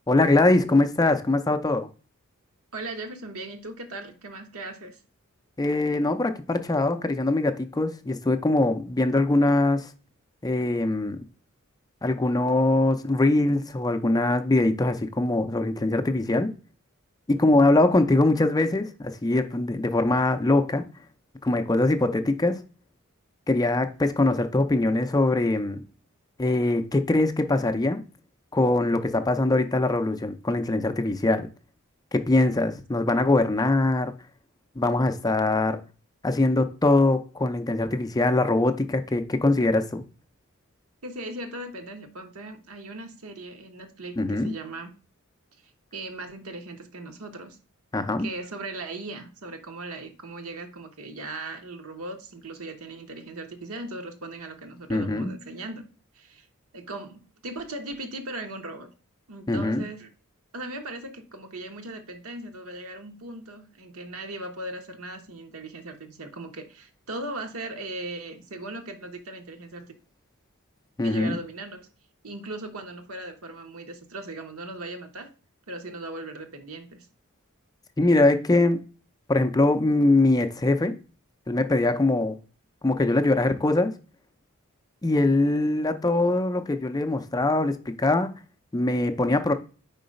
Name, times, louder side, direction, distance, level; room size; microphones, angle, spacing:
voice 1, 0.1-1.9 5.6-9.9 10.4-11.2 12.0-16.5 17.3-20.8 21.4-22.6 23.5-25.8 26.4-28.0 28.5-31.5 32.1-34.2 34.8-35.8 36.2-40.0 44.2-44.5 47.9-48.3 54.9-55.3 59.5-59.8 71.0-71.4 78.0-78.8 79.3-80.9 81.5-82.4 82.8-83.9 85.0-88.3 88.7-89.5, left 2 dB, 15° left, 0.5 m, -22 dB
voice 2, 2.7-5.0 41.0-44.9 45.9-47.6 48.2-55.9 56.1-56.5 56.7-58.9 59.3-60.1 60.5-69.9 71.0-71.9 72.2-75.3 75.7-77.1, right 2 dB, 70° right, 1.0 m, -38 dB
4.7 x 3.8 x 5.2 m
head